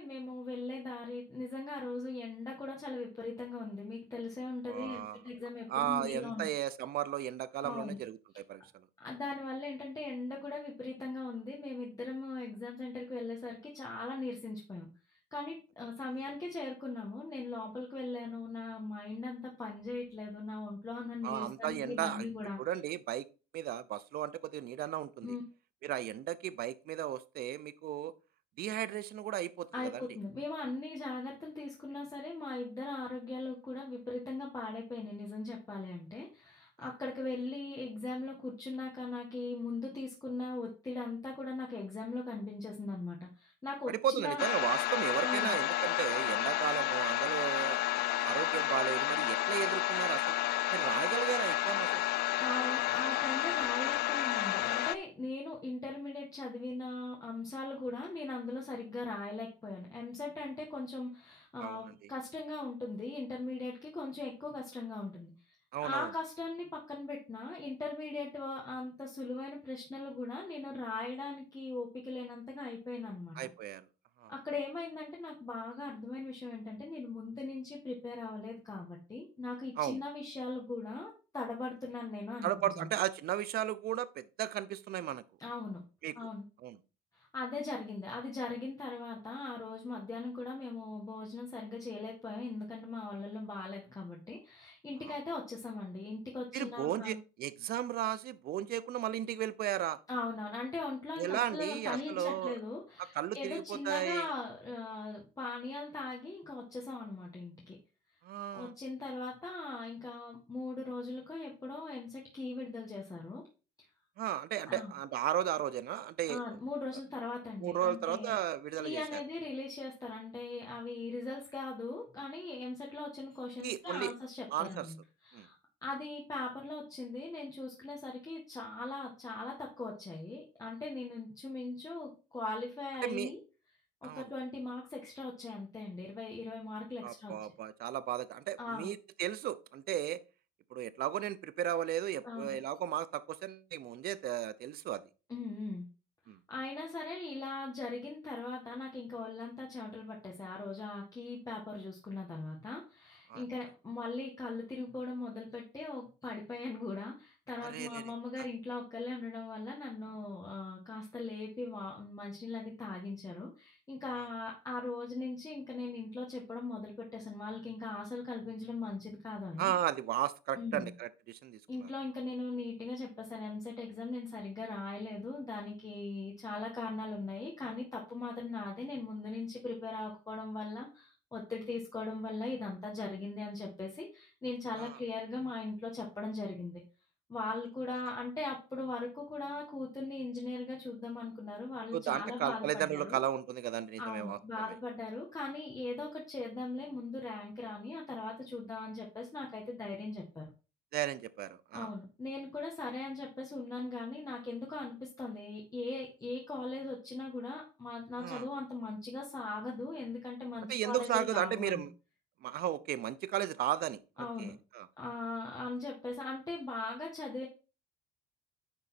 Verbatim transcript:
మేము వెళ్ళే దారి నిజంగా ఆ రోజు ఎండ కూడా చాలా విపరీతంగా ఉంది. మీకు తెలిసే ఉంటది ఆహ్, ఎంసెట్ ఎగ్జామ్ ఆ! ఎప్పుడు మేలో ఎంత ఎ ఉంటుంది. సమ్మర్‌లో ఎండాకాలంలోనే అవును. జరుగుతుంటాయి పరీక్షలు. ఆహ్, దానివల్ల ఏంటంటే ఎండ కూడా విపరీతంగా ఉంది. మేమిద్దరము ఎగ్జామ్ సెంటర్‌కి వెళ్ళేసరికి చాలా నీరసించిపోయాం. కానీ ఆహ్, సమయానికే చేరుకున్నాము. నేను లోపలికి వెళ్ళాను. నా మైండ్ అంతా పని చేయట్లేదు. నా ఒంట్లో ఉన్న ఆ! అంత నీరసానికి ఎండ ఇవన్నీ ఇప్పుడు కూడా. చూడండి బైక్ మీద బస్సులో అంటే కొద్దిగా నీడన్నా ఉంటుంది. హ్మ్. మీరు ఆ ఎండకి బైక్ మీద వస్తే మీకు డీహైడ్రేషన్ గూడా అయిపోతది గదండీ! అయిపోతుంది. మేము అన్ని జాగ్రత్తలు తీసుకున్నా సరే, మా ఇద్దరి ఆరోగ్యాలు కూడా విపరీతంగా పాడైపోయినాయి నిజం చెప్పాలి అంటే. అక్కడికి వెళ్ళి ఎగ్జామ్‌లో కూర్చున్నాక నాకీ ముందు తీసుకున్న ఒత్తిడంతా కూడా నాకు ఎగ్జామ్‌లో కనిపించేసిందనమాట. నాకొచ్చిన పడిపోతుంది. నిజంగా వాస్తవం హ్మ్. ఎవరికైనా ఎందుకంటే ఎండాకాలము అందులో ఆరోగ్యం బాలేదు. మరి ఎట్లా ఎదుర్కున్నారసలు? మీరు రాయగలిగారా ఎగ్జామ్ అసలు? ఆహ్, ఆ టైంలో రాయలేకపోయానండి. అంటే నేను ఇంటర్మీడియేట్ చదివిన అంశాలు గూడా నేను అందులో సరిగ్గా రాయలేకపోయాను. ఎంసెట్ అంటే కొంచెం ఆహ్, అవునండి. కష్టంగా ఉంటుంది. ఇంటర్మీడియేట్‌కి కొంచెం ఎక్కువ కష్టంగా ఉంటుంది. ఆ అవునవును. కష్టాన్ని పక్కన పెట్టినా ఇంటర్మీడియేట్ వ అంత సులువైన ప్రశ్నలు గూడా నేను రాయడానికి ఓపిక లేనంతగా అయిపోయాననమాట. అయిపోయారు. ఆహా! అక్కడేమైందంటే నాకు బాగా అర్థమైన విషయం ఏంటంటే, నేను ముందు నుంచి ప్రిపేర్ అవ్వలేదు కాబట్టి, నాకు ఈ అవును. చిన్న విషయాలు కూడా తడబడుతున్నాను నేను తడపడుతు అంటే అనిపించింది. ఆ చిన్న విషయాలు కూడా పెద్దగా కనిపిస్తున్నాయి మనకు. అవును. మీకు. అవును. అవును. అదే జరిగింది. అది జరిగిన తర్వాత ఆ రోజు మధ్యాహ్నం కూడా మేము భోజనం సరిగ్గా చేయలేకపోయాం. ఎందుకంటే మా ఒళ్ళల్లో బాలేదు కాబట్టి. ఆ! ఇంటికైతే వచ్చేసామండి. మీరు ఇంటికొచ్చినాక భోంచే ఎగ్జామ్ రాసి భోంచేయకుండా మళ్ళీ ఇంటికి వెళ్ళిపోయారా? అవునవును. అంటే ఒంట్లో ఎలా ఇంకస్సలు అండి? అసలు సహించట్లేదు. ఆ కళ్ళు ఏదో చిన్నగా తిరిగిపోతాయి. ఆహ్, పానీయాలు తాగి ఇంక వచ్చేసామనమాట ఇంటికి. ఆ! వచ్చిన తర్వాత ఇంకా మూడు రోజులకో ఎప్పుడో ఎంసెట్ కీ విడుదల చేశారు. ఆ! అంటే అంటే ఆ! అంటే ఆ రోజు ఆ రోజేనా? అంటే ఆ! మూడు రోజుల తర్వాతండి. మూడు రోజుల అంటే తర్వాత విడుదల కీ చేశారు. అనేది రిలీజ్ చేస్తారు. అంటే అవి రిజల్ట్స్ కాదు. కానీ ఎంసెట్‌లో వచ్చిన కీ క్వెషన్స్‌కి ఓన్లీ ఆన్సర్స్ చెప్తారనమాట. ఆన్సర్స్. హ్మ్. అది పేపర్‌లో వచ్చింది. నేను చూసుకునేసరికి చాలా, చాలా తక్కువొచ్చాయి. అంటే నేను ఇంచుమించు క్వాలిఫై అంటే మీ అయ్యి ఒక అవును. ఇరవై మార్క్స్ ఎక్స్‌ట్రా వచ్చాయి అంతే అండి. ఇరవై, ఇరవై మార్కులు ఎక్స్‌ట్రా వచ్చాయి. అబ్బబ్బా! చాలా బాధగా అంటే ఆ! మీకు తెలుసు. అంటే ఇప్పుడు ఎట్లాగో నేను ప్రిపేర్ అవ్వలేదు. ఎప్ అవును. ఎలాగో మార్క్స్ తక్కువొస్తాయని మీకు ముందే తే తెలుసు అది. హ్మ్. హ్మ్. హ్మ్. అయినా సరే ఇలా జరిగిన తర్వాత నాకింక ఒళ్ళంతా చెమటలు పట్టేసాయి. ఆ రోజు ఆ కీ పేపర్ చూసుకున్న తర్వాత. ఇంకా అరెరే! మళ్ళీ కళ్ళు తిరిగిపోవడం మొదలుపెట్టి ఓ పడిపోయాను గూడా. తర్వాత మా అరెరెరే! అమ్మమ్మ ఆ! గారు ఇంట్లో ఒక్కళ్ళే ఉండడం వల్ల నన్ను ఆహ్, కాస్త లేపి వా మంచినీళ్ళది తాగించారు. ఇంకా ఆ! ఆ రోజు నుంచి ఇంక నేను ఇంట్లో చెప్పడం మొదలుపెట్టేసాను. వాళ్ళకింకా ఆశలు కల్పించడం మంచిది ఆ! కాదని. అది వాస్త్ కరెక్ట్ హ్మ్. అండి. కరెక్ట్ డెసిషన్ తీసుకున్నారు. ఇంట్లో ఇంక నేను నీట్‌గా చెప్పేసాను. ఎంసెట్ ఎగ్జామ్ నేను సరిగ్గా రాయలేదు. దానికి చాలా కారణాలున్నాయి. కానీ తప్పు మాత్రం నాదే. నేను ముందు నుంచి ప్రిపేర్ అవ్వకపోవడం వల్ల, ఒత్తిడి తీసుకోవడం వల్ల ఇదంతా జరిగింది అని చెప్పేసి, నేను చాలా ఆ! క్లియర్‌గా మా ఇంట్లో చెప్పడం జరిగింది. వాళ్ళు కూడా ఆ! అంటే అప్పుడు వరకు కూడా కూతుర్ని ఇంజినీర్‌గా చూద్దాం అనుకున్నారు. వాళ్ళు చూద్దాం అంటే చాలా క తల్లిదండ్రుల బాధపడ్డారు. కల ఉంటుంది గదండీ! నిజమే అవును. వాస్తవమే. బాధపడ్డారు. కానీ ఏదో ఒకటి చేద్దాంలే ముందు ర్యాంక్ రాని, ఆ తర్వాత చూద్దాం అని చెప్పేసి నాకైతే ధైర్యం చెప్పారు. ధైర్యం చెప్పారు. ఆ! అవును. నేను కూడా సరే అని చెప్పేసి ఉన్నాను గానీ, నాకెందుకో అనిపిస్తుంది. ఏ ఏ కాలేజొచ్చినా గూడా మా నా ఆ! చదువు అంత మంచిగా సాగదు. ఎందుకంటే అంటే మంచి ఎందుకు కాలేజీలు సాగదు? అంటే రావు మీరు అని. ఆహా! ఓకే. మంచి కాలేజ్ రాదని. ఓకే. అవును. ఆ! ఆహ్, అని చెప్పేసి అంటే బాగా చదివే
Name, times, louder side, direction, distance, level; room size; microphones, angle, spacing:
voice 1, 0.0-6.5 7.6-8.0 9.0-22.6 25.2-25.4 29.7-44.4 45.2-45.6 52.4-65.3 65.8-73.5 74.3-82.9 85.4-85.8 86.2-86.4 87.1-97.2 100.1-107.8 108.5-113.4 114.7-114.9 116.3-118.3 118.8-125.0 125.2-125.6 125.8-133.4 134.0-137.3 138.6-138.9 142.2-142.6 145.3-145.9 146.5-169.7 170.6-170.9 171.7-186.8 187.3-193.2 194.0-200.5 201.7-211.9 214.2-214.5 215.0-217.5, left 3 dB, 20° left, 1.9 m, -40 dB
voice 2, 4.7-5.2 5.7-8.6 21.2-22.3 22.6-23.2 23.5-25.4 25.8-28.1 28.6-30.0 43.9-47.8 48.2-50.4 50.7-52.1 61.6-61.9 65.7-66.1 73.3-73.8 74.2-74.3 79.8-80.0 82.4-85.2 86.0-86.1 86.6-86.8 95.1-95.2 96.5-100.0 101.2-102.6 103.2-104.3 108.2-108.7 114.2-116.4 117.6-119.2 123.6-124.1 124.5-124.9 125.3-125.5 133.0-133.3 134.0-134.3 137.0-140.2 140.7-145.0 146.3-146.4 153.3-153.4 157.6-158.0 158.4-158.5 169.6-171.9 184.8-185.0 191.9-194.4 200.9-201.9 208.2-208.5 210.7-211.9 212.4-214.0 214.4-214.9, right 12 dB, 65° right, 0.7 m, -35 dB
sound 1, 44.4-55.0, left 16 dB, 75° left, 0.4 m, -31 dB
10.0 x 4.0 x 4.3 m
cardioid pair, 110°, 17 cm